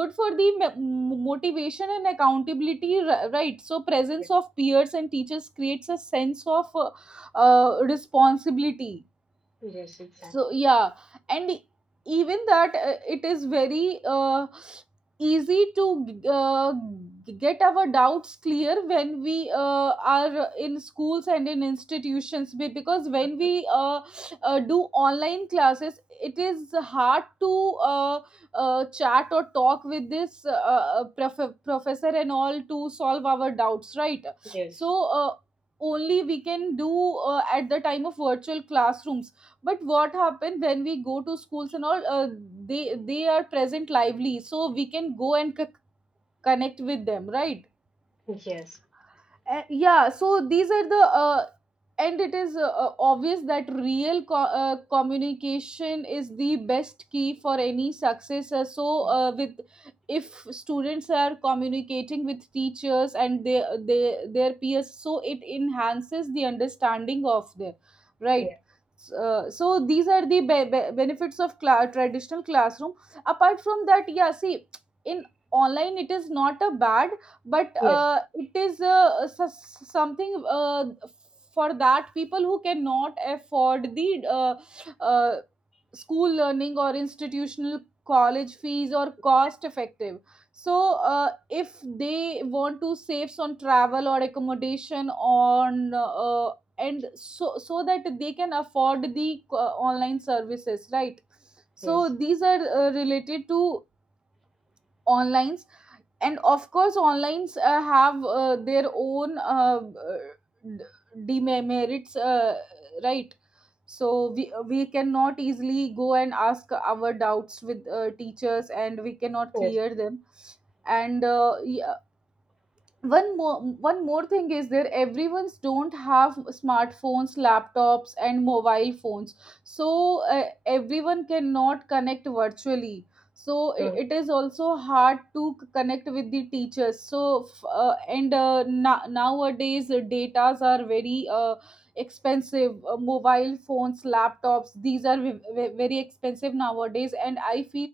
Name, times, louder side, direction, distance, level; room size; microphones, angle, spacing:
voice 1, 0.0-9.0 10.3-11.6 12.1-14.8 15.2-28.3 28.5-35.4 35.8-39.3 39.6-45.7 46.4-47.6 49.5-51.5 52.0-59.5 60.1-67.7 68.2-68.5 69.0-72.9 73.3-74.6 75.1-75.2 75.5-80.9 81.6-85.4 85.9-87.8 88.1-90.2 90.6-101.1 101.8-103.8 105.1-105.6 106.2-110.3 110.6-113.3 113.9-120.2 120.4-120.5 120.9-122.0 123.0-133.0 133.5-147.9, right 3 dB, 15° right, 0.5 m, -25 dB
voice 2, 9.6-10.3 34.5-34.8 48.3-48.8 68.4-68.5 77.8-78.0 101.8-102.0 119.5-119.7 133.8-134.0, right 2 dB, ahead, 0.8 m, -30 dB
3.4 x 2.1 x 3.4 m
supercardioid pair, 90°, 5 cm